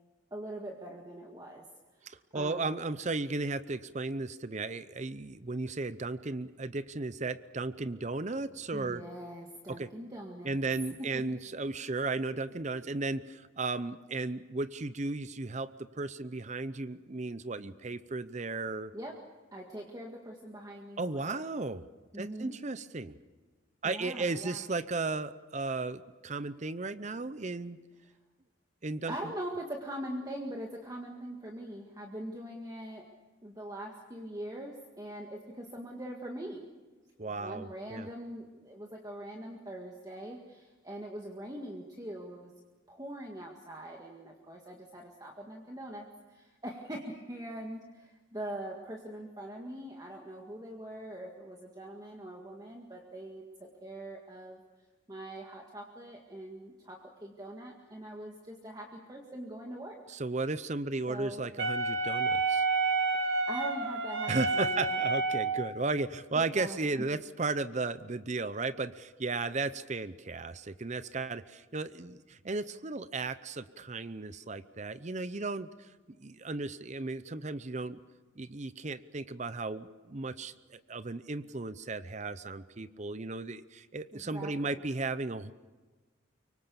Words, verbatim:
a little bit better than it was. Oh, um, I'm, I'm sorry, you're going to have to explain this to me. I, I, when you say a Dunkin' addiction, is that Dunkin' Donuts or? Yes, Dunkin' okay. Donuts. And then, and oh, sure, I know Dunkin' Donuts. And then, um, and what you do is you help the person behind you means what? You pay for their. Yep, I take care of the person behind me. Oh, wow. That's mm-hmm. interesting. I, yeah, is yeah. this like a, a common thing right now in in Dunkin'? I don't know if it's a common thing, but it's a common thing for me. I've been doing it the last few years, and it's because someone did it for me. Wow. One random, yeah. It was like a random Thursday, and it was raining too. It was pouring outside, and of course I just had to stop at Dunkin' Donuts. And the person in front of me, I don't know who they were, or if it was a gentleman or a woman, but they took care of my hot chocolate and chocolate cake donut, and I was just a happy person going to work. So what if somebody orders so, like a hundred donuts? I haven't had that happen. Okay, good. Well, okay. well, I guess yeah, that's part of the, the deal, right? But yeah, that's fantastic, and that's got, you know, and it's little acts of kindness like that. You know, you don't understand. I mean, sometimes you don't. You, you can't think about how much of an influence that has on people. You know, the, it, somebody might be having a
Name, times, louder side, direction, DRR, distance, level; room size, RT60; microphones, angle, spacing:
voice 1, 0.3-1.7 2.0-2.1 2.3-2.7 8.7-10.6 11.1-11.2 18.9-19.2 19.5-21.4 22.1-22.6 23.8-24.6 29.0-33.1 33.4-36.7 37.2-42.5 42.9-54.6 55.1-60.0 61.1-61.4 63.1-65.0 66.3-66.8 84.1-84.8, right 1 dB, 20° right, 0 dB, 1.9 m, -42 dB
voice 2, 2.0-9.0 9.7-9.9 10.4-15.7 16.0-18.9 21.0-21.8 22.2-23.2 23.8-27.8 28.8-29.1 37.2-38.1 60.1-62.6 64.3-75.9 76.2-78.0 78.4-85.5, right 3 dB, 35° right, 14 dB, 0.7 m, -35 dB
Wind instrument woodwind instrument, 61.6-65.8, right 3 dB, 60° right, 2.2 m, -29 dB
25.0 x 24.0 x 7.0 m, 1.3 s
head